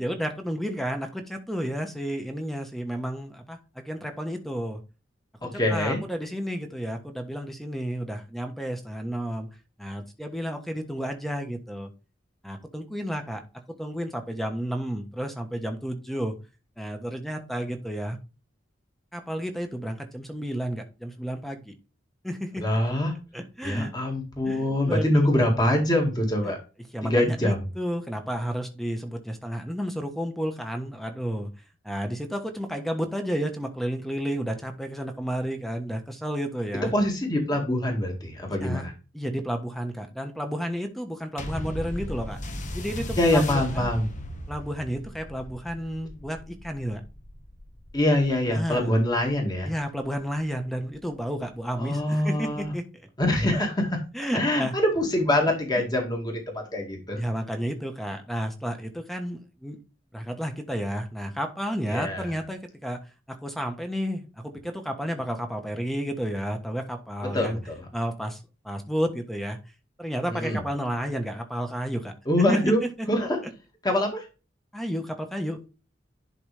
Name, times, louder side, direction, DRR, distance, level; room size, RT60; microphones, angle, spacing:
voice 1, 0.0-4.8 5.4-9.5 9.8-11.9 12.4-13.4 13.8-16.3 16.8-18.2 19.1-21.7 22.2-22.7 23.3-23.9 24.4-25.3 26.9-31.5 31.8-36.9 38.6-38.9 39.1-42.4 42.7-43.9 44.5-47.0 48.5-49.0 49.6-52.9 54.1-54.7 57.2-59.8 60.1-63.0 63.3-67.6 67.9-69.6 70.0-72.1 72.5-72.7 73.0-73.1 74.7-75.6, equal, ahead, 5 dB, 1.2 m, -31 dB
voice 2, 5.4-6.0 22.6-23.1 23.6-26.6 27.0-27.6 36.8-38.9 43.2-44.1 47.9-49.7 51.8-52.7 53.2-56.4 56.7-57.2 61.9-62.2 67.3-67.8 70.3-70.6 72.3-72.8 73.1-73.4 73.8-74.3, left 1 dB, 20° left, 1 dB, 1.9 m, -24 dB
sound 1, 41.4-50.1 50.9-51.0, left 1 dB, 40° left, 1.2 m, -37 dB
11.0 x 4.0 x 3.3 m, 0.31 s
head